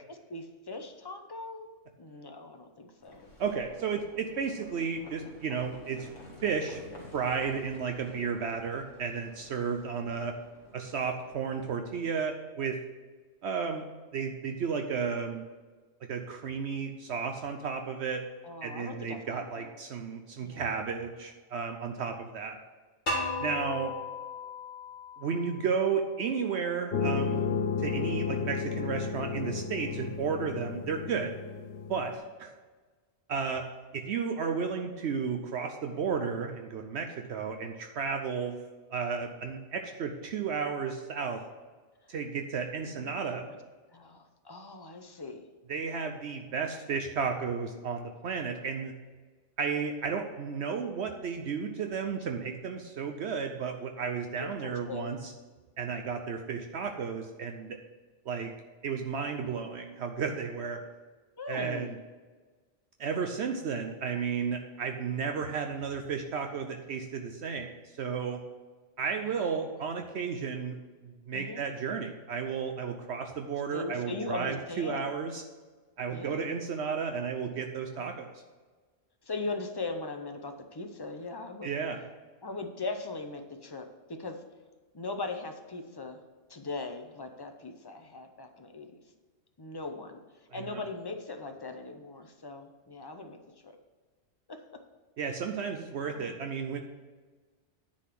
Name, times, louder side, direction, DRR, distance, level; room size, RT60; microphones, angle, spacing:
voice 1, 0.3-1.7 2.0-3.2 18.4-19.8 20.4-20.6 43.0-43.6 43.9-45.4 54.4-55.2 61.4-61.9 69.3-69.6 71.3-71.6 73.7-75.1 76.1-76.4 78.0-78.2 79.2-81.7 82.4-83.8 84.2-84.4 84.9-86.2 86.5-88.9 89.6-90.2 90.5-93.4 93.6-93.8 94.5-94.8 96.1-96.4, left 3 dB, 25° left, 5 dB, 0.7 m, -40 dB
Livestock farm animals working animals, 3.0-11.7, left 2 dB, 80° left, 2.0 m, -51 dB
voice 2, 3.4-6.1 6.4-6.8 7.1-10.4 10.7-12.8 13.4-13.8 14.1-15.4 16.1-18.2 18.6-22.6 23.4-23.9 25.2-27.5 27.8-31.3 31.9-32.5 33.3-33.6 33.9-38.6 38.9-41.4 42.1-43.4 45.7-48.9 49.6-55.3 55.8-57.8 58.2-58.5 58.8-60.8 61.5-62.0 63.0-68.4 69.0-70.8 71.3-75.4 76.0-78.3 81.6-82.0 90.5-90.8 95.2-96.8, right 6 dB, 65° right, 4 dB, 0.9 m, -33 dB
sound 1, 23.1-26.0, left 2 dB, 40° left, 1.6 m, -36 dB
sound 2, 26.9-32.2, left 5 dB, 65° left, 0.9 m, -33 dB
10.0 x 4.0 x 7.5 m, 1.4 s
omnidirectional pair, 1.3 m